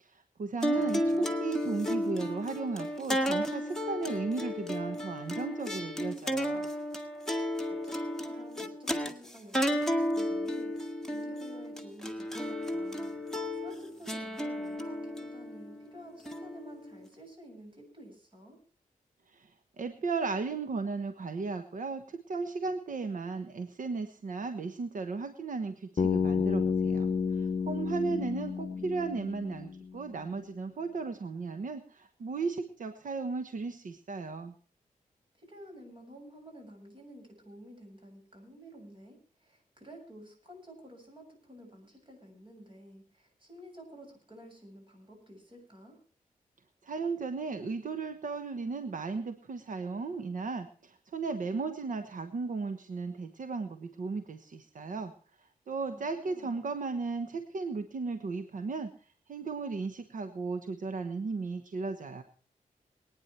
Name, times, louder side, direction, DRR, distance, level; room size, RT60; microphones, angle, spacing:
voice 1, 0.0-6.7 19.3-34.5 46.8-55.1 55.4-62.2, right 4 dB, 70° right, 8 dB, 1.3 m, -35 dB
sound 1, 0.6-17.1, equal, 5° left, 1.8 m, -33 dB
voice 2, 0.7-1.4 7.7-10.7 11.0-18.6 28.0-28.9 35.4-46.0 55.9-56.6, equal, 35° right, 2 dB, 7.5 m, -51 dB
Bass guitar, 26.0-30.0, left 5 dB, 50° left, 0.8 m, -30 dB
23.0 x 9.7 x 4.5 m, 0.43 s
wide cardioid pair, 90°, 14 cm